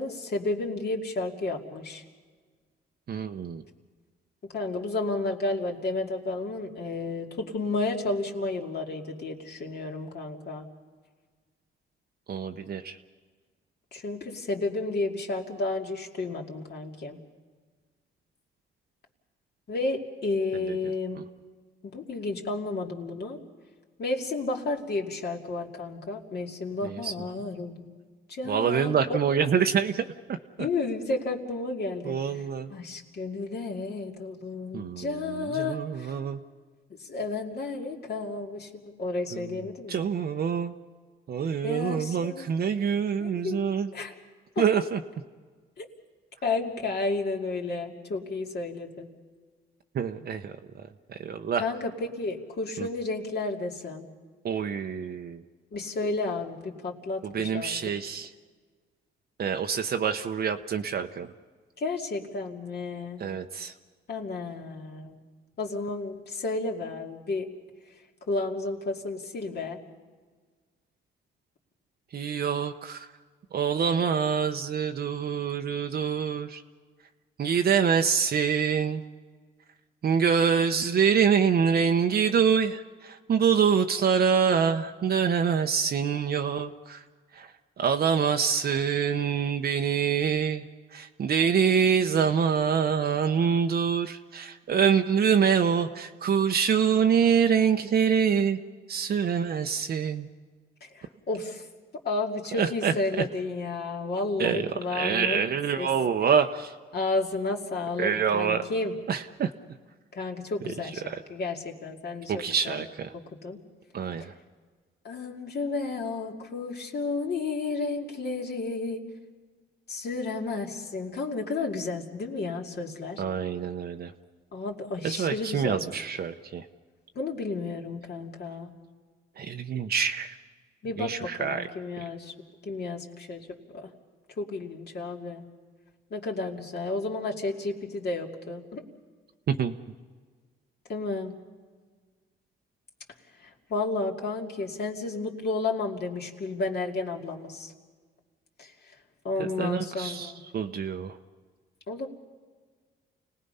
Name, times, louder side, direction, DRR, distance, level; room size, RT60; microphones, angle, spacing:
voice 1, 0.0-2.0 4.4-10.7 13.9-17.2 19.7-21.2 21.8-23.4 24.0-27.9 28.3-29.2 30.6-32.3 32.7-36.1 36.9-40.1 41.6-42.5 43.2-43.6 43.9-44.1 44.6-44.7 45.8-45.9 46.4-49.1 51.6-54.1 55.7-57.8 61.8-63.2 64.1-65.2 65.6-67.5 68.3-69.8 100.8-101.7 102.0-105.5 105.8-105.9 106.9-108.9 110.1-112.8 113.4-113.6 115.0-119.2 119.9-123.2 124.5-125.8 127.1-128.8 130.8-132.3 132.6-133.9 134.4-135.5 136.1-138.8 140.9-141.4 143.4-147.7 148.6-149.0 149.2-150.4 151.9-152.1, left 3 dB, 55° left, 1 dB, 2.7 m, -32 dB
voice 2, 3.1-3.6 12.3-13.0 20.7-20.8 21.2-21.3 26.8-27.1 28.5-30.4 32.0-32.7 34.7-36.4 39.3-39.5 39.9-40.7 41.3-43.9 44.6-45.0 49.9-50.5 51.1-51.6 52.8-52.9 54.4-55.4 57.2-58.3 59.4-61.3 63.2-63.7 72.1-73.1 73.5-76.6 77.4-79.0 80.0-87.0 87.3-87.5 87.8-90.6 90.9-98.6 98.9-100.3 102.5-103.2 104.4-106.7 108.0-108.7 109.1-109.5 111.1-111.2 112.3-113.1 113.9-114.3 123.2-124.1 125.0-126.7 129.4-130.4 131.0-131.7 132.0-132.1 139.5-139.7 149.4-151.2, right 7 dB, 50° right, 5 dB, 0.9 m, -26 dB
29.5 x 19.0 x 5.6 m, 1.5 s
cardioid pair, 90°, 20 cm